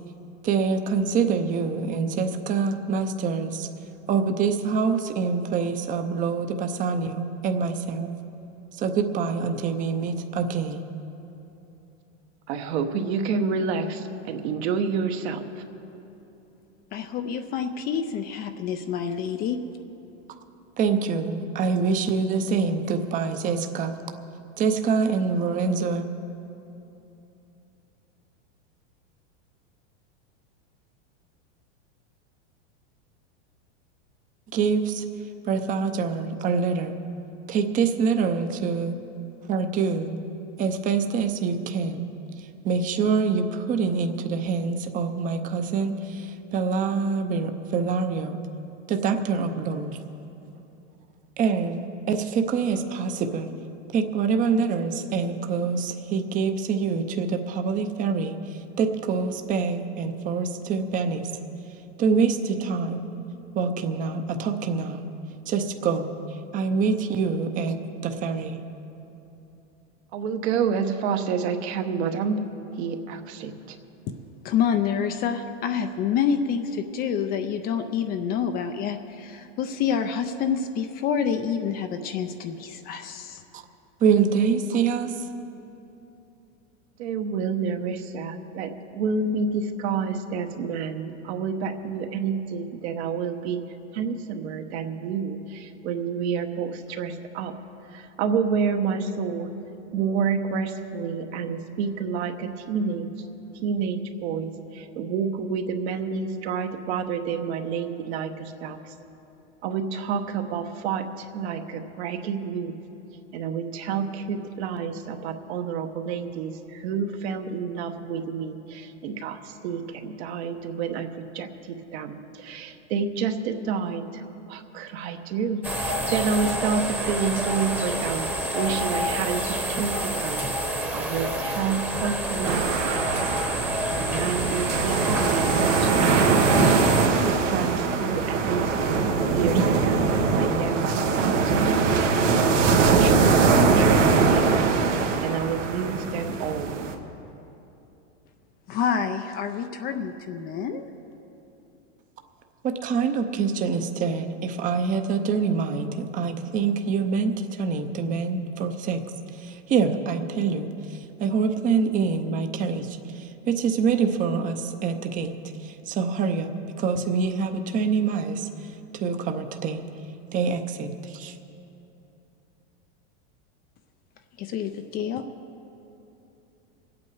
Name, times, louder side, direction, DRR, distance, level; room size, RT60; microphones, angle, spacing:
voice 1, 0.4-3.7 4.1-8.1 8.8-10.9 20.8-24.0 24.6-26.0 34.5-35.0 35.4-37.0 37.5-39.0 39.5-40.2 40.6-42.1 42.6-48.4 48.9-50.0 51.4-53.5 53.9-61.3 62.0-63.1 63.5-65.1 65.5-66.1 66.5-67.8 68.0-68.6 83.5-83.6 84.0-85.2 152.6-159.0 159.4-165.4 165.6-166.5 166.8-168.5 168.9-169.8 170.3-171.4, right 5 dB, 20° right, 7 dB, 0.6 m, -25 dB
voice 2, 12.5-15.4 70.1-72.4 72.8-73.8 87.0-93.6 93.9-97.5 97.9-99.5 99.9-103.1 103.6-108.9 109.6-112.7 113.3-121.1 121.3-128.3 128.5-133.3 133.9-136.5 137.4-139.0 139.3-142.0 142.7-143.5 143.8-146.9, right 6 dB, 65° right, 7 dB, 1.1 m, -29 dB
voice 3, 16.9-19.6 74.1-74.2 74.4-83.4 148.7-150.9 174.4-175.2, left 7 dB, 25° left, 7 dB, 0.4 m, -27 dB
Thai farm with cows, 125.6-137.1, right 1 dB, 5° right, 1.0 m, -28 dB
sound 1, 132.4-146.9, right 4 dB, 90° right, 1.4 m, -22 dB
23.5 x 8.6 x 4.7 m, 2.9 s
supercardioid pair, 135°, 36 cm